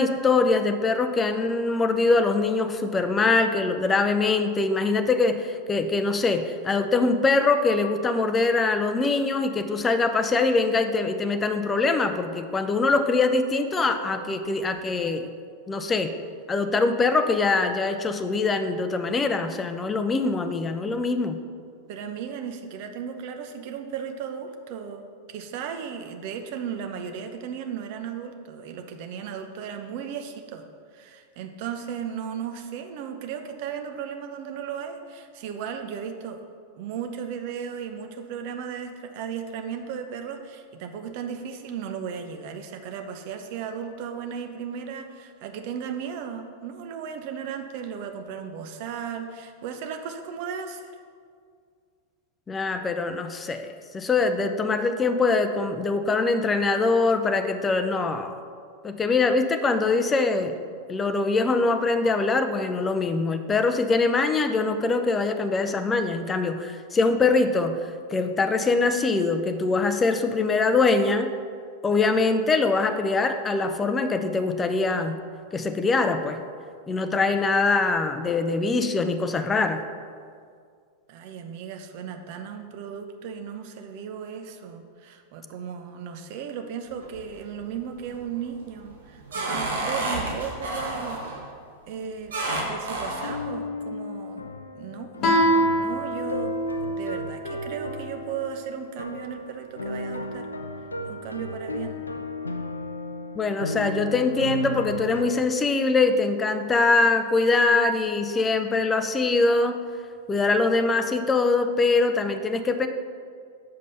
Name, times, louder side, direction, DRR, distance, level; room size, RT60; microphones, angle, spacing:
voice 1, 0.0-15.3 15.7-16.1 16.5-21.4 52.5-58.4 58.8-60.6 60.9-71.3 71.8-75.2 75.5-76.4 76.9-79.8 103.4-109.8 110.3-112.9, left 3 dB, 20° left, 8 dB, 0.5 m, -23 dB
voice 2, 21.9-30.6 30.9-36.4 36.8-50.8 81.1-91.2 91.9-92.3 92.7-94.4 94.7-95.1 95.5-96.5 96.9-100.5 101.1-101.9, right 7 dB, 45° right, 6 dB, 0.7 m, -35 dB
sound 1, 86.9-87.5 88.0-88.4 88.8-91.4 92.3-93.4, right 2 dB, 65° right, 1.3 m, -30 dB
sound 2, 93.1-105.3, left 2 dB, 80° left, 0.5 m, -35 dB
Guitar, 95.2-98.5, right 1 dB, 35° left, 1.4 m, -25 dB
7.7 x 5.2 x 5.5 m, 2.1 s
figure-of-eight pair, 90°, 0 cm